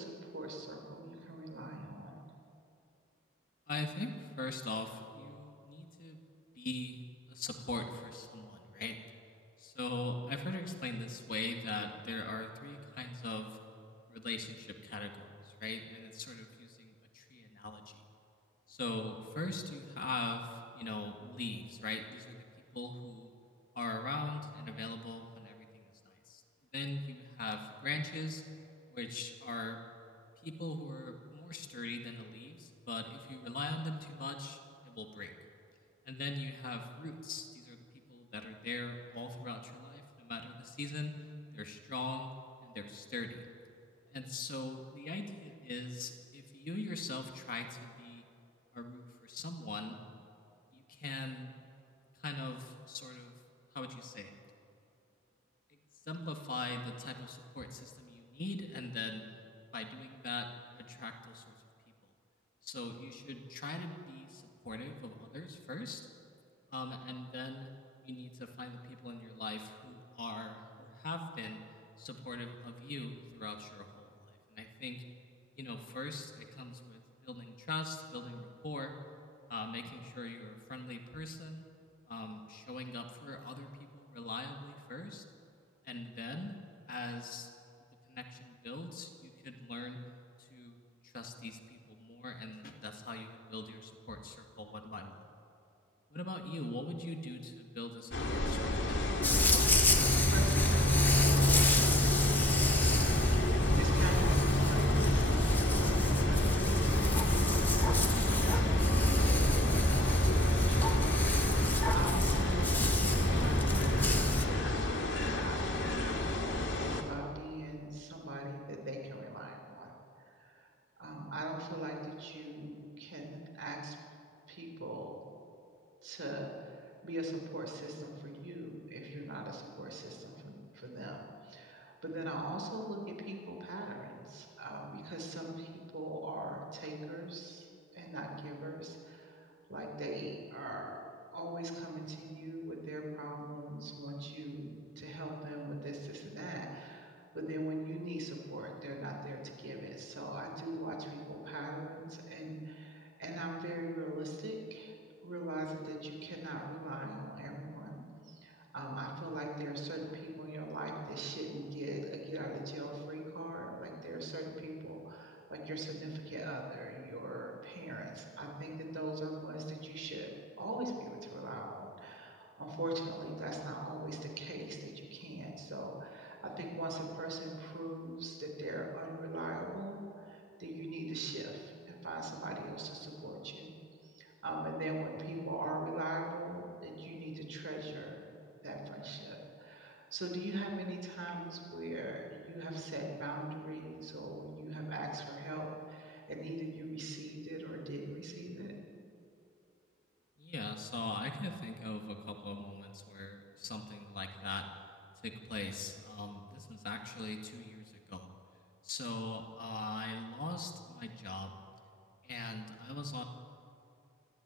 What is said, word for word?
support circle you can rely on? I think first off, you need to be a support for someone, right? So I've heard it explained this way that there are three kinds of relationship categories, right? And it's sort of using a tree analogy. So first you have, you know, leaves, right? These are the people who are around and available when everything is nice. Then you have branches, which are people who are more sturdy than the leaves, but if you rely on them too much, it will break. And then you have roots. These are the people that are there all throughout your life, no matter the season. They're strong and they're sturdy. And so the idea is if you yourself try to be a root for someone, you can kind of sort of, how would you say, exemplify the type of support system you need, and then by doing that, attract those sorts of people. So you should try to be supportive of others first, um, and then you need to find the people in your life who are or have been supportive of you throughout your whole life. And I think, you know, first it comes with building trust, building rapport, uh, making sure you're a friendly person, um, showing up for other people reliably first, and then as the connection builds, you could learn to trust these people more, and that's how you can build your support circle one by one. What about you? What would you do to build a support circle? This kind of about being somebody that they can rely on. Um, I don't feel like that you can ask people to be a support system for you if you're not a support system for, for them. But then I also look at people patterns uh, because some people are takers and not givers. Like they are always coming to you with their problems, want you to help them with this, this, and that. But then when you need support, they're not there to give it. So I do watch people patterns, and and I'm very realistic, realizing that you cannot rely on everyone. Um, I feel like there are certain people in your life that shouldn't get a get out of jail free card. Like there are certain people, like your significant other, your parents. I think that those are ones that you should always be able to rely on. Unfortunately, that's not always the case that you can. So I think once a person proves that they're unreliable, then you need to shift and find somebody else to support you. Um, and then when people are reliable, then you need to treasure that friendship. So do you have any times where you have set boundaries or you have asked for help and either you received it or didn't receive it? Yeah, so I can think of a couple of moments where something like that took place. Um, this was actually two years ago. So I lost my job and I was on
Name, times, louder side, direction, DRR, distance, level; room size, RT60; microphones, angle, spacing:
voice 1, 0.0-2.2 100.2-120.7 121.0-124.0 124.5-125.2 126.0-137.7 137.9-141.0 141.3-154.9 155.2-170.3 170.6-183.8 184.0-188.3 188.6-198.7, right 1 dB, 85° right, 2 dB, 4.0 m, -42 dB
voice 2, 3.7-6.2 6.6-9.0 9.6-13.6 14.1-18.0 18.7-22.4 22.7-23.3 23.7-26.4 26.7-28.4 28.9-29.8 30.4-34.6 34.8-35.3 36.1-41.1 41.5-42.3 42.6-43.5 44.1-48.2 48.7-50.0 50.7-51.5 52.2-53.3 53.7-54.4 55.7-55.8 56.1-59.3 59.7-60.5 60.7-61.5 62.6-66.0 66.7-67.7 68.0-71.6 72.0-75.0 75.6-78.9 79.5-81.6 82.1-85.2 85.8-86.5 86.9-87.5 88.1-90.0 90.4-90.8 91.0-95.2 96.1-99.9 200.4-204.7 205.2-208.3 208.8-211.6 212.2-213.2, left 2 dB, 50° left, 5 dB, 1.9 m, -42 dB
sound 1, 98.1-117.0, left 1 dB, 70° left, 2.3 m, -33 dB
Dog, 99.2-114.5, left 1 dB, 10° left, 1.0 m, -28 dB
25.5 x 14.5 x 9.6 m, 2.7 s
head